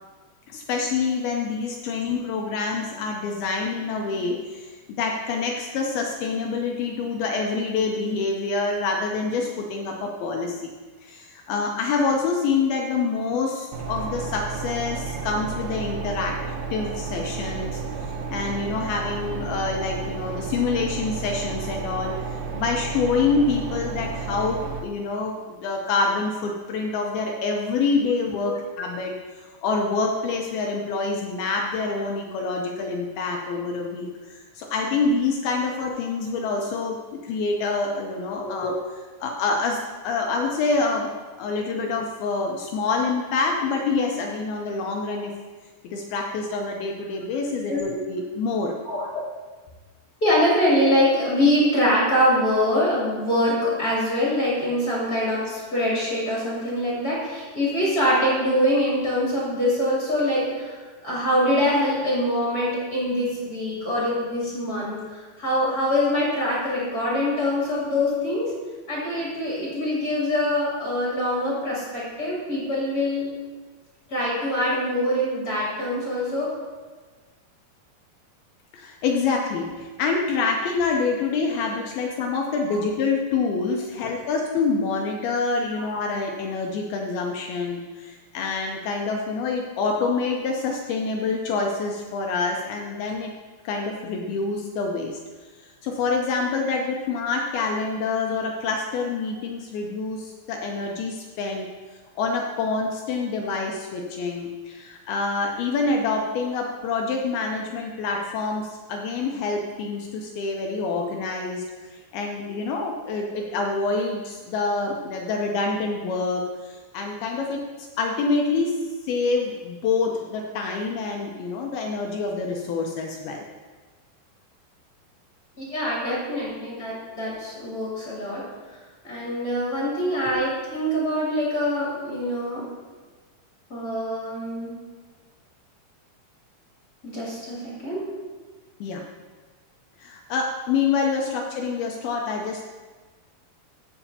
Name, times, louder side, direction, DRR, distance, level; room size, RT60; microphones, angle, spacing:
voice 1, 0.5-10.6 11.0-16.4 16.7-17.8 18.3-22.2 22.5-29.1 29.6-41.1 41.4-45.3 45.8-48.7 49.1-49.2 78.7-93.3 93.7-95.2 95.8-101.7 102.2-117.6 118.0-123.4 126.0-126.2 129.8-129.9 138.8-139.0 140.0-142.6, left 4 dB, 75° left, 1 dB, 2.3 m, -26 dB
sound 1, 13.7-24.8, right 5 dB, 70° right, 2.2 m, -32 dB
voice 2, 50.2-68.5 68.9-73.3 74.1-76.5 83.9-84.1 125.6-128.4 129.0-132.7 133.7-134.8 137.0-138.1, left 1 dB, 25° left, -7 dB, 2.4 m, -24 dB
15.5 x 6.9 x 2.8 m, 1.4 s
omnidirectional pair, 5.0 m